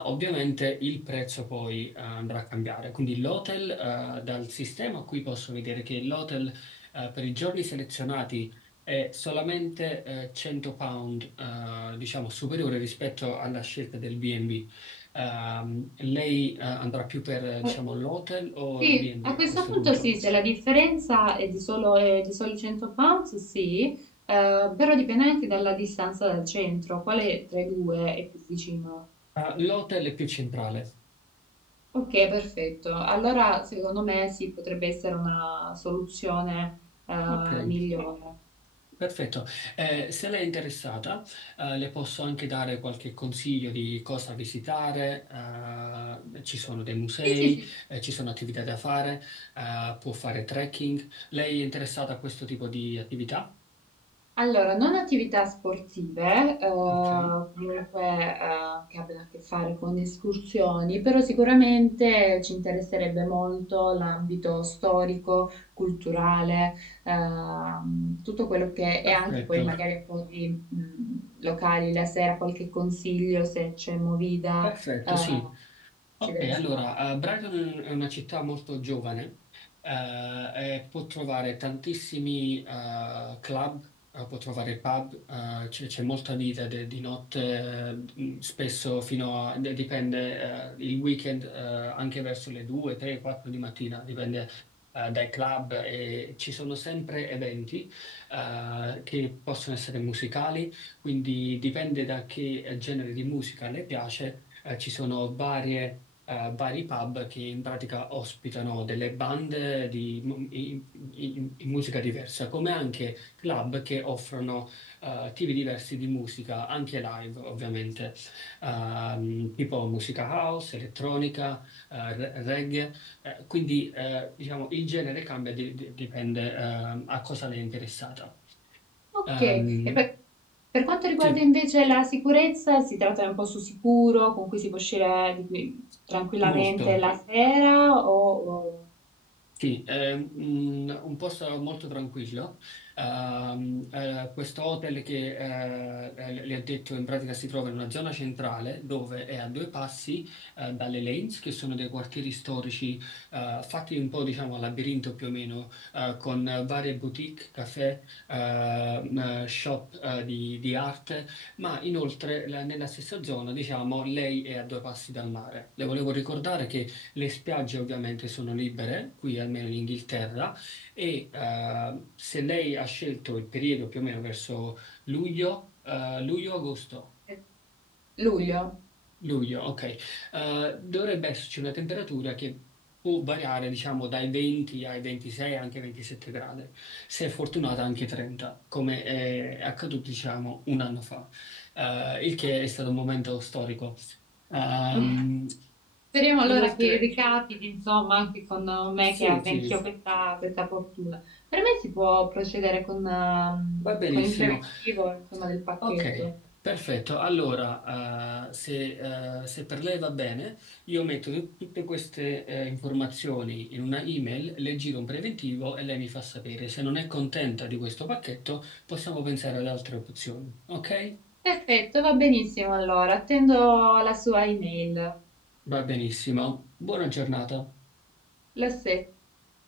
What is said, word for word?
Ovviamente il prezzo poi, ehm, andrà a cambiare. Quindi l'hotel, ehm, dal sistema qui posso vedere che l'hotel, ehm, per i giorni selezionati è solamente, ehm, cento pound, ehm, diciamo superiore rispetto alla scelta del B and B. Ehm, lei, ehm, andrà più per, diciamo, l'hotel o il Sì, a B and B a questo questo punto sì, punto? se la differenza è di solo, è di soli cento pounds, sì, eh, però dipende anche dalla distanza dal centro, quale tra i due è più vicino? Ah, l'hotel è più centrale. Ok, perfetto. Allora, secondo me sì, potrebbe essere una soluzione Ok. eh, migliore. Perfetto. Eh, se lei è interessata, eh, le posso anche dare qualche consiglio di cosa visitare. Eh, ci sono dei Sì, sì, musei, sì. eh, ci sono attività da fare, eh, può fare trekking. Lei è interessata a questo tipo di attività? Allora, non attività sportive, eh, Ok. comunque eh, che abbiano a che fare con escursioni, però sicuramente ci interesserebbe molto l'ambito storico, culturale, ehm, tutto quello che è anche poi Perfetto. magari un po' di mh, locali la sera, qualche consiglio se c'è movida, Perfetto, sì. eh, ci Ok, deve stare. allora, eh, Brighton è una città molto giovane, eh, e può trovare tantissimi eh, club, eh, può trovare pub, eh, c'è c'è molta vita de- di notte, eh, mh, spesso fino a, de- dipende, eh, il weekend, eh, anche verso le due, tre, quattro di mattina, dipende, eh, dai club e ci sono sempre eventi, eh, che possono essere musicali, quindi dipende da che eh, genere di musica le piace. Eh, ci sono varie, eh, vari pub che in pratica ospitano delle bande di, mu- in, in- in musica diversa, come anche club che offrono eh, tipi diversi di musica, anche live ovviamente. Ehm, tipo musica house, elettronica, eh, re- reggae. Eh, quindi eh, diciamo il genere cambia, di- di- dipende ehm, a cosa lei è interessata. Ok, e Ehm, per, per quanto riguarda sì, invece la sicurezza, si tratta di un posto sicuro con cui si può uscire di qui tranquillamente molto. la sera o... o- Sì, è un, un posto molto tranquillo. Ehm, eh, questo hotel che eh, eh, le ho detto in pratica si trova in una zona centrale dove è a due passi eh, dalle Lanes, che sono dei quartieri storici eh, fatti un po' diciamo a labirinto più o meno, eh, con varie boutique, caffè, ehm, eh, shop eh, di, di arte, ma inoltre la- nella stessa zona diciamo lei è a due passi dal mare. Le volevo ricordare che le spiagge ovviamente sono libere, qui almeno in Inghilterra, e eh, se lei ha scelto il periodo più o meno verso luglio, eh, luglio-agosto, eh, luglio? luglio, ok, eh, dovrebbe esserci una temperatura che può variare, diciamo, dai venti ai ventisei, anche ventisette gradi, se è fortunata anche trenta, come è accaduto, diciamo, un anno fa, eh, il che è stato un momento storico. Ehm, Speriamo allora che Inoltre, ricapiti, insomma, anche con me che sì, sì, anch'io questa, questa fortuna. Per me si può procedere con, va ehm, con il benissimo. preventivo, insomma, del Ok, pacchetto. perfetto. Allora, eh, se, eh, se per lei va bene, io metto tut- tutte queste eh, informazioni in una email, le giro un preventivo e lei mi fa sapere. Se non è contenta di questo pacchetto, possiamo pensare ad altre opzioni. Ok? Perfetto, va benissimo allora. Attendo la sua email. Va benissimo. Buona giornata. La se-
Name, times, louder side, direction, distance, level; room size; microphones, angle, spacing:
voice 1, 0.0-8.5 8.9-20.1 29.4-30.9 37.3-37.8 39.0-53.5 56.8-57.4 69.1-69.7 74.6-75.9 76.2-83.8 84.1-94.6 94.9-105.9 106.3-128.3 129.3-130.0 131.2-131.4 136.4-137.0 139.6-177.1 179.2-182.6 183.0-194.2 194.5-195.6 196.5-197.0 199.1-199.7 203.8-205.0 205.8-206.3 206.6-221.2 225.7-227.7, left 2 dB, 35° left, 0.5 m, -32 dB
voice 2, 18.8-23.9 24.3-29.0 31.9-36.7 37.1-38.3 47.2-47.5 54.4-59.2 59.5-74.7 75.1-75.4 76.3-76.4 76.7-76.8 129.1-129.6 130.7-135.7 136.1-138.8 178.2-178.7 194.9-195.2 196.1-199.8 200.1-204.6 204.8-206.3 221.4-225.1 228.6-229.0, equal, 30° right, 0.9 m, -25 dB
4.6 x 2.2 x 4.2 m
head